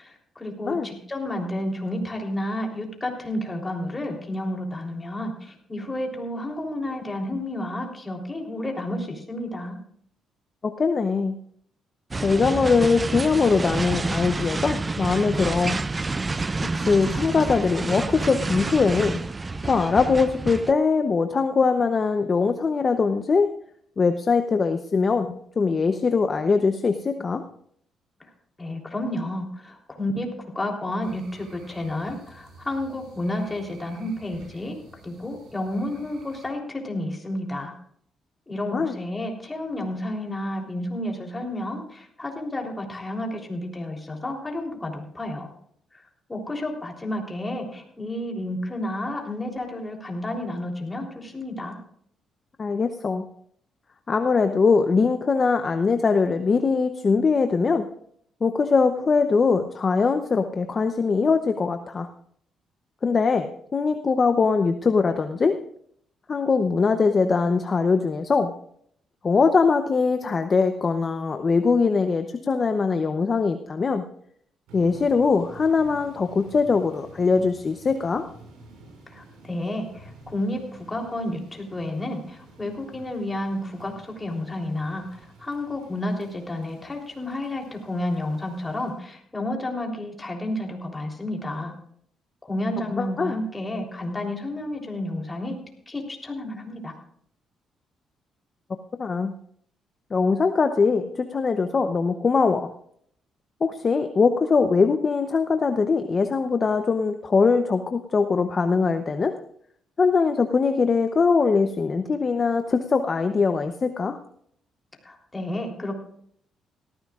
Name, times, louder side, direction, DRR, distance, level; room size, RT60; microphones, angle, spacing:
voice 1, 0.0-9.8 28.6-30.3 30.5-37.7 38.5-45.5 45.9-51.8 79.1-91.7 92.4-95.6 95.8-96.9 115.0-116.0, left 1 dB, 20° left, 1 dB, 3.5 m, -31 dB
voice 2, 10.6-11.4 12.2-15.8 16.6-19.2 19.6-23.5 24.0-27.4 38.7-38.9 52.6-53.2 54.1-57.9 58.4-62.1 63.0-65.6 66.3-68.5 69.2-74.0 74.7-78.2 93.0-93.3 99.0-99.3 100.1-102.7 103.6-109.3 110.0-114.2, left 4 dB, 40° left, 7 dB, 0.8 m, -22 dB
sound 1, 12.1-20.7, right 3 dB, 25° right, 0.5 m, -29 dB
sound 2, 31.0-36.5, right 3 dB, 70° right, 4.9 m, -51 dB
sound 3, 74.7-88.9, right 2 dB, 90° right, 5.7 m, -50 dB
18.0 x 14.5 x 2.5 m, 0.65 s
cardioid pair, 90°, 0 cm